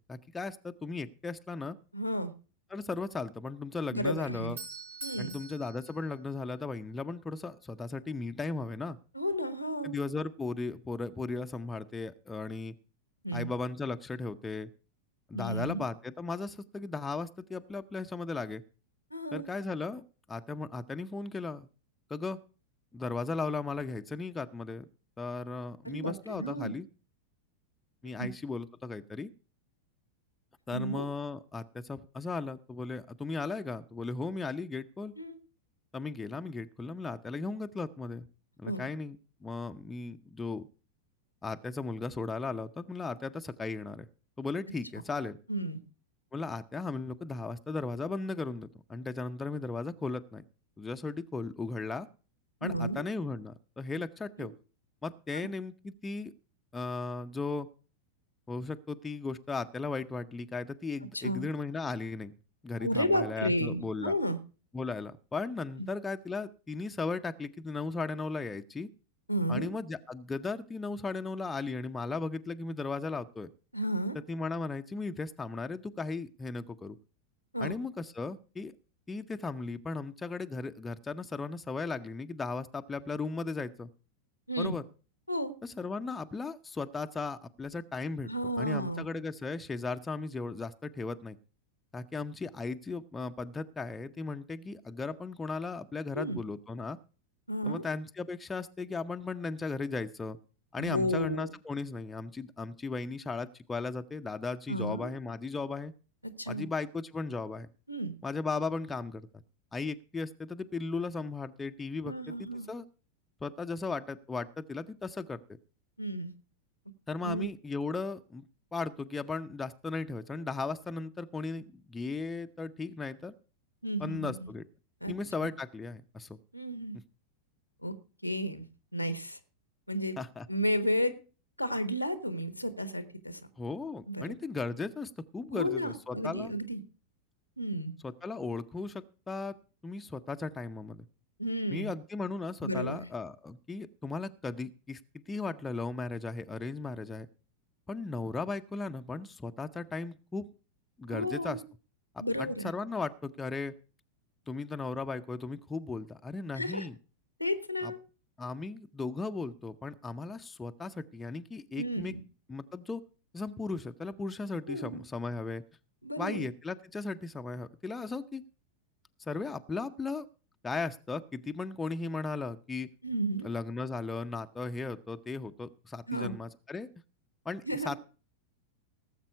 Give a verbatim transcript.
का की काय असतं तुम्ही एकटे असला ना, हां. तर सर्व चालतं. पण तुमचं लग्न बरोबर आहे. झालं आणि हं. तुमच्या दादाचं पण लग्न झालं, तर वहिनीला पण थोडंसं स्वतःसाठी मी टाईम हवे ना. हो ना. ते हां. दिवसभर पोरी पोर पोरीला सांभाळते आणि हं. आई-बाबांचं लक्ष ठेवते. दादाला हं. पाहते. तर माझं असं असतं, की दहा वाजता ती आपल्या-आपल्या ह्याच्यामध्ये लागेल. तर हां. काय झालं, आत्या म्ह आत्यानी फोन केला. "का गं, दरवाजा लावला, मला घ्यायचं नाही का आतमध्ये?" तर अ, अरे मी बसला बापरे! होता हं. खाली. मी हं. आईशी बोलत होतो काहीतरी. तर हं. मग आत्याचा असा आला. तो बोले, "तुम्ही आलाय का?" तो बोले, "हो, मी आली. गेट खोल." हं. तर मी गेला. मी गेट खोलला. म्हणलं, "आत्याला घेऊन घातलं आतमध्ये." म्हणला, हं. "काही नाही." मग मी जो आत्याचा मुलगा सोडायला आला होता. म्हणलं, "आत्या आता सकाळी येणार आहे." तो बोले, "ठीक आहे, अच्छा. चालेल." हं. म्हणलं, "आत्या, आम्ही लोकं दहा वाजता दरवाजा बंद करून देतो आणि त्याच्यानंतर मी दरवाजा खोलत नाही. तुझ्यासाठी खोल उघडला, पण आता हं. नाही उघडणार. तर हे लक्षात ठेव." मग ते नेमकी ती अ, जो होऊ शकतो ती गोष्ट आत्याला वाईट वाटली काय, तर ती एक अच्छा. एक दीड महिना आली नाही. घरी अरे थांबायला बापरे! असं बोलला हं. बोलायला. पण हं. नंतर काय तिला तिनी सवय टाकली, की ती नऊ साडे नऊ ला यायची आणि हं. मग ज्या अगोदर ती नऊ साडे नऊ ला आली आणि मला बघितलं, की मी दरवाजा लावतोय. तर हां. ती मला म्हणायची, "मी इथेच थांबणार आहे. तू काही हे नको करू." आणि हां. मग कसं, की ती इथे थांबली. पण आमच्याकडे घर घरच्यांना सर्वांना सवय लागली नाही, की दहा वाजता आपल्या-आपल्या रूममध्ये जायचं. हं. बरोबर? हो. तर सर्वांना आपला स्वतःचा, आपल्याचा टाईम भेटतो आणि हां. आमच्याकडे कसं आहे, शेजारचं आम्ही जेव जास्त ठेवत नाही. का की आमची आईची अ, पद्धत काय आहे, ती म्हणते, की अगर आपण कोणाला आपल्या घरात हं. बोलवतो ना, तर मग हां. त्यांची अपेक्षा असते, की आपण पण त्यांच्या घरी जायचं आणि आमच्याकडनं हो. असं कोणीच नाही. आमची आमची वहिनी शाळेत शिकवायला जाते. दादाची जॉब हां. आहे, माझी जॉब आहे. अच्छा. माझी बायकोची पण जॉब आहे. हं. माझे बाबा पण काम करतात. आई एकटी असते, तर ती पिल्लूला सांभाळते, टीव्ही हां, बघते. हां, ती हां. तिचं स्वतः जसं वाटत वाटतं तिला, ती तसं करते. हं. तर मग आम्ही ओके. एवढं पाळतो, की आपण जास्त नाही ठेवायचं आणि दहा वाजता नंतर कोणी गेले तर ठीक, नाही तर हं, हं, बंद हं. असतो गेट. ही मी अच्छा. सवय टाकली आहे असं. हं, हं. हं. ओके. नाईस. म्हणजे मे वेळ काढला तुम्ही स्वतःसाठी तसा. हो आणि बरं. ते गरजेचं असतं. खूप हो गरजेचं ना. आहे. अगदी, स्वतःला अगदी. हं. स्वतःला ओळखू शकता तुम्ही स्वतःच्या टाईमामध्ये. मी हं. अगदी म्हणू ना स्वतःला बरोबर. अ, की तुम्हाला कधी किस कितीही वाटलं लव्ह मॅरेज आहे, अरेंज मॅरेज आहे. पण नवरा-बायकोला ना पण स्वतःचा टाईम खूप गरजेचा हो. असतो. आप वाट बरोबर आहे. सर्वांना वाटतो, की "अरे, तुम्ही तर नवरा-बायको आहे, तुम्ही खूप बोलता." अरे नाही. तेच ना. आप आम्ही दोघं बोलतो, पण आम्हाला स्वतःसाठी यानी की एकमेक हं. मतलब जो जसा पुरुष आहे, त्याला पुरुषासाठी हं. सम समय हवे. बाई आहे, बरोबर. तिला तिच्यासाठी समय हवे. तिला असं की सर्व आपलं-आपलं काय असतं, किती पण कोणीही म्हणालं, की हं. लग्न झालं, नातं हे होतं, ते होतं, साती हां. जन्माचं. अरे, पण सात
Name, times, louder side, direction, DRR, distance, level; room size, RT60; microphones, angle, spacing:
voice 1, 0.1-1.8 2.7-4.6 5.2-9.0 9.8-12.7 13.3-14.7 15.3-18.6 19.3-20.0 20.3-21.7 22.1-22.4 22.9-24.9 25.2-26.9 28.0-29.3 30.7-35.1 35.9-38.3 38.6-40.7 41.4-44.1 44.4-45.4 46.3-50.4 50.8-52.1 52.6-54.5 55.0-56.3 56.7-57.7 58.5-62.3 62.6-64.1 64.7-68.9 69.5-73.5 74.3-77.0 77.6-78.7 79.1-83.9 84.6-84.8 85.6-88.3 88.6-91.4 91.9-97.0 97.6-100.4 100.7-105.9 106.5-107.7 108.2-109.4 109.7-112.9 113.4-115.4 117.1-118.4 118.7-123.3 124.0-124.7 125.1-126.4 130.2-130.5 133.6-136.5 138.0-139.5 139.8-141.1 141.7-147.3 147.9-150.5 151.0-151.6 152.4-153.7 154.5-156.9 157.8-157.9 158.4-162.1 162.5-163.0 163.3-165.6 166.2-168.4 169.3-170.3 170.6-172.9 173.4-176.9 177.4-178.0, left 3 dB, 15° left, 7 dB, 0.7 m, -36 dB
voice 2, 1.9-2.3 3.9-4.5 5.0-5.4 9.1-9.9 13.2-13.5 15.3-15.8 19.1-19.5 25.8-26.7 28.2-28.3 30.7-31.1 35.2-35.4 38.6-38.9 45.5-45.8 52.6-53.0 54.4-54.5 55.3-55.5 61.1-61.4 62.8-64.4 65.8-65.9 69.3-69.7 73.7-74.2 77.5-77.7 84.5-84.8 85.3-85.5 88.2-89.1 96.1-96.4 97.5-97.8 100.8-101.5 104.7-105.1 106.4-106.7 107.9-108.2 112.0-112.7 116.0-116.3 117.2-117.5 123.8-124.5 125.0-125.1 126.5-127.0 127.8-127.9 128.2-128.7 128.9-129.4 129.9-130.2 130.5-131.1 131.6-133.4 134.1-134.3 135.5-136.8 137.6-138.0 141.4-141.9 142.6-143.1 151.1-151.6 152.2-152.7 156.6-156.9 157.4-158.0 161.8-162.2 164.7-165.0 166.0-166.4 173.0-173.5 176.1-176.4 177.6-177.9, equal, 90° left, 13 dB, 1.1 m, -32 dB
Doorbell, 4.4-7.0, right 3 dB, 70° right, 2.3 m, -45 dB
18.0 x 7.5 x 4.5 m, 0.36 s
figure-of-eight pair, 90°, 0 cm